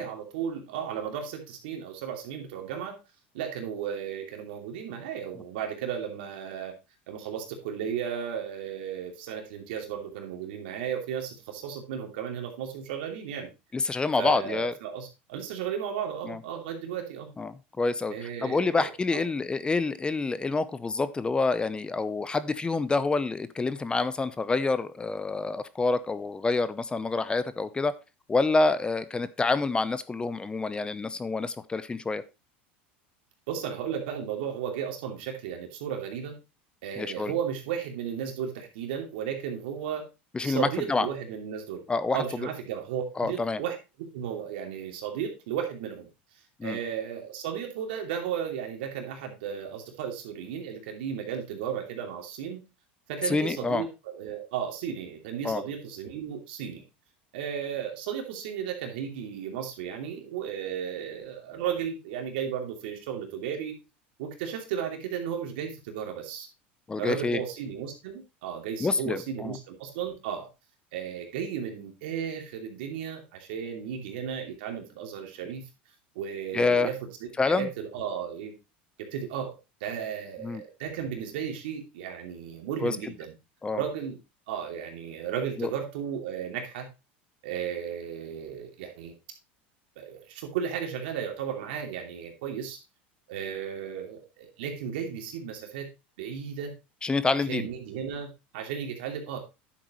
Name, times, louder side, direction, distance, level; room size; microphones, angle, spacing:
voice 1, 0.0-2.9 3.3-6.7 7.1-13.5 14.2-17.3 18.1-19.2 33.5-36.4 36.8-40.1 40.4-41.8 42.1-46.1 46.6-52.6 53.1-56.8 57.3-63.7 64.2-66.5 67.0-70.5 70.9-75.6 76.1-78.5 79.1-79.5 79.8-83.3 83.7-84.2 84.5-86.9 87.4-89.1 90.0-92.8 93.3-95.9 96.2-96.7 97.5-99.4, right 8 dB, 75° right, 2.8 m, -34 dB
voice 2, 13.7-14.7 16.2-16.4 17.4-18.1 18.4-27.9 28.3-32.2 37.0-37.3 40.3-41.1 41.9-42.2 43.2-43.6 46.6-46.8 53.3-53.9 55.4-55.6 66.9-67.4 68.8-69.6 76.5-76.9 77.4-77.7 80.4-80.6 82.8-83.0 83.6-83.8 85.6-85.7 97.0-97.7, left 3 dB, 15° left, 0.7 m, -27 dB
10.5 x 7.8 x 3.1 m
hypercardioid pair, 100°, 6 cm